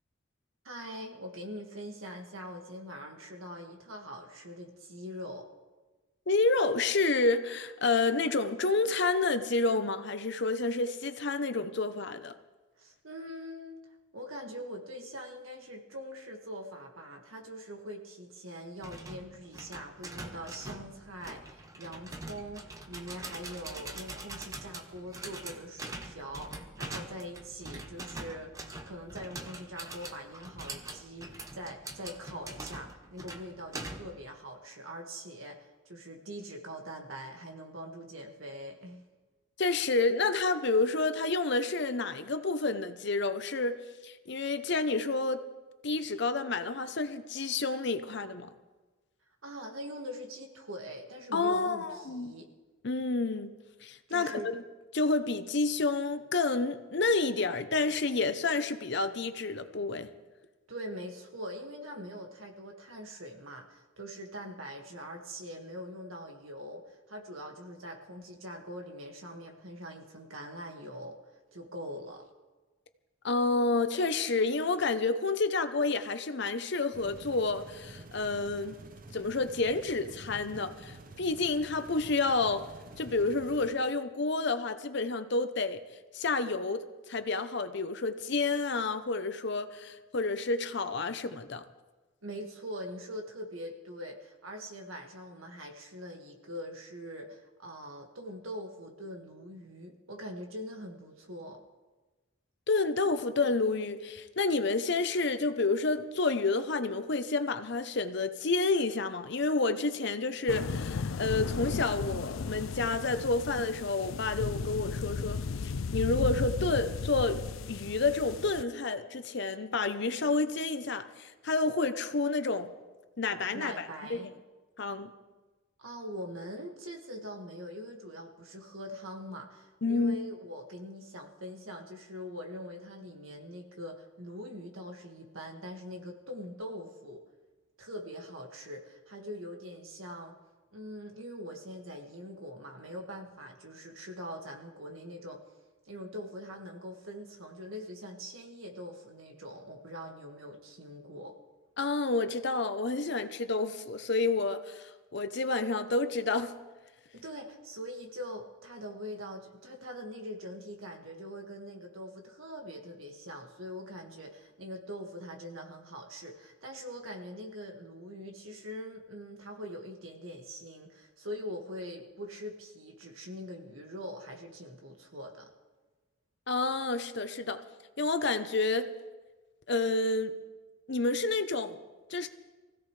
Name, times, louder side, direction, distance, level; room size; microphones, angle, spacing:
voice 1, 0.6-5.5 12.8-13.8 14.1-28.5 28.9-39.0 49.4-52.5 54.1-54.5 60.7-71.2 71.5-72.3 92.2-101.6 123.5-124.3 125.8-137.2 137.8-140.4 140.7-145.4 145.9-151.3 157.1-175.5, equal, 90° right, 2.0 m, -43 dB
voice 2, 6.3-12.3 39.6-45.4 45.8-48.5 51.3-52.3 52.8-53.6 53.8-54.5 54.9-60.1 73.2-78.8 79.1-82.7 83.0-85.8 86.1-91.6 102.7-122.7 123.2-124.3 124.8-125.1 129.8-130.2 151.8-156.5 176.5-177.6 178.0-178.9 179.7-180.4 180.9-181.8 182.1-182.3, left 3 dB, 60° left, 0.8 m, -29 dB
sound 1, 18.8-34.2, right 2 dB, 15° right, 0.9 m, -44 dB
sound 2, 76.9-83.7, right 2 dB, 45° right, 0.9 m, -49 dB
sound 3, 110.5-118.6, left 5 dB, 80° left, 0.5 m, -35 dB
24.0 x 16.0 x 3.3 m
head